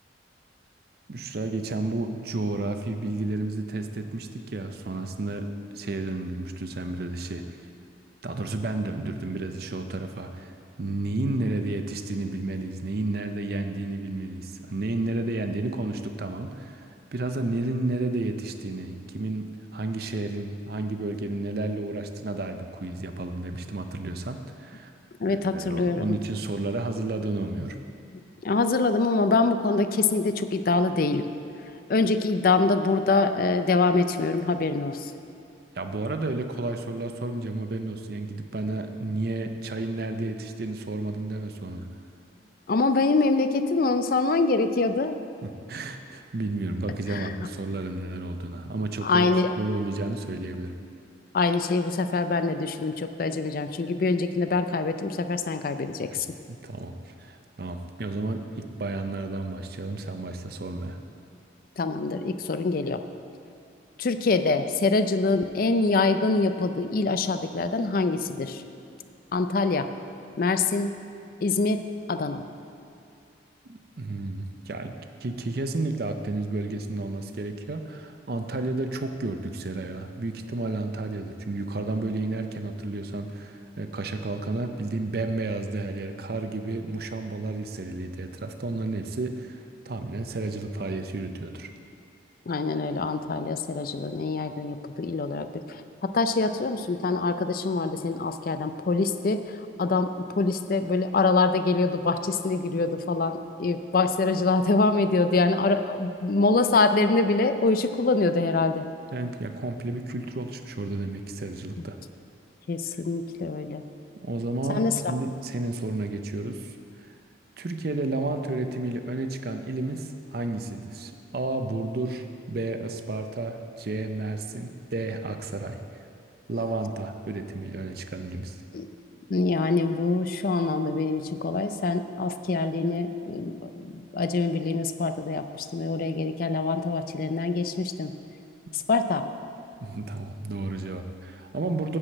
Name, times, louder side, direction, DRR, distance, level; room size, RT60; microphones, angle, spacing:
voice 1, 1.1-7.6 8.2-10.5 10.8-19.5 19.7-24.9 25.3-27.8 35.7-41.9 45.4-49.3 49.6-50.7 56.1-56.2 56.5-61.0 73.7-74.9 75.2-91.7 109.1-112.0 114.2-117.1 117.6-125.8 126.5-128.6 139.8-142.0, right 2 dB, 50° right, 7 dB, 0.5 m, -31 dB
voice 2, 25.2-26.2 28.4-31.3 31.9-35.1 42.7-45.2 47.1-47.5 49.0-49.5 51.3-56.3 61.8-63.0 64.0-68.6 69.3-69.9 70.4-70.9 71.4-72.4 92.5-108.9 112.7-113.8 114.7-115.1 128.7-128.9 129.3-138.1 138.7-139.3, left 3 dB, 45° left, 10 dB, 0.4 m, -25 dB
9.9 x 5.0 x 7.4 m, 2.5 s
head